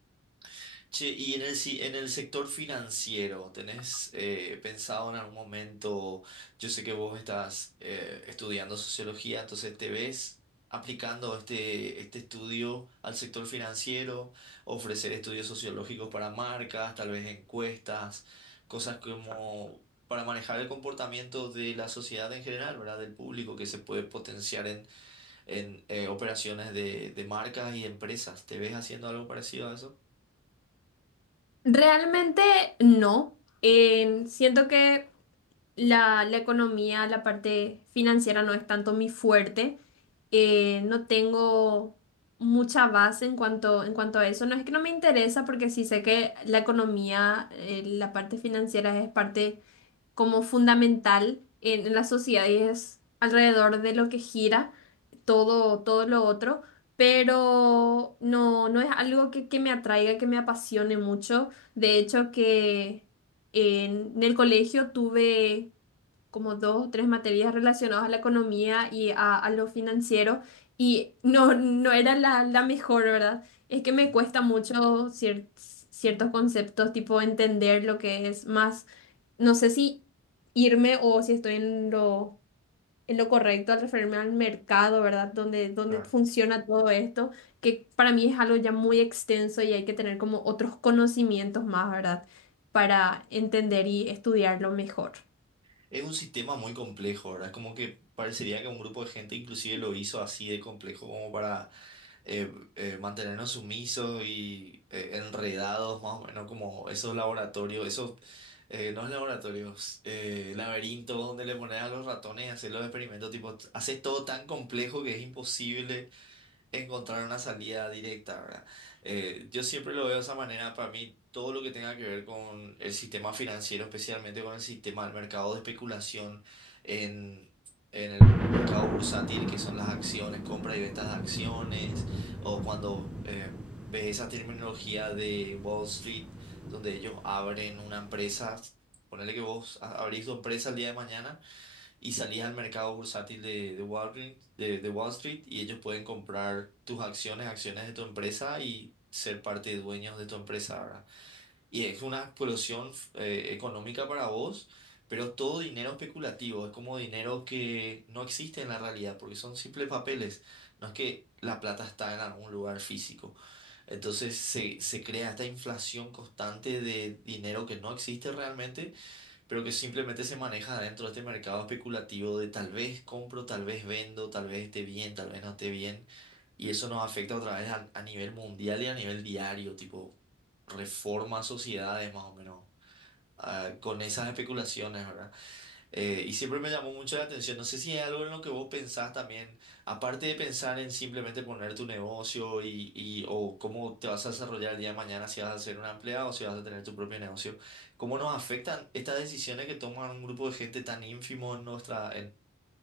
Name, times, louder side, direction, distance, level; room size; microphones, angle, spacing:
voice 1, 0.4-10.3 10.7-19.8 20.1-29.9 85.9-86.1 95.9-127.4 127.9-133.6 133.9-138.6 139.1-148.9 149.1-161.2 161.4-180.1 180.7-202.3, right 2 dB, 25° right, 0.8 m, -37 dB
voice 2, 31.6-33.3 33.6-35.0 35.8-39.7 40.3-41.9 42.4-49.5 50.2-52.9 53.2-54.7 55.3-56.6 57.0-61.5 61.8-63.0 63.5-65.7 66.3-70.4 70.8-73.4 73.7-75.4 76.0-78.8 79.4-80.0 80.6-82.3 83.1-87.3 87.6-92.2 92.7-95.1, left 6 dB, 75° left, 0.4 m, -24 dB
sound 1, 128.2-138.5, right 1 dB, 5° right, 0.4 m, -30 dB
5.1 x 3.1 x 3.1 m
head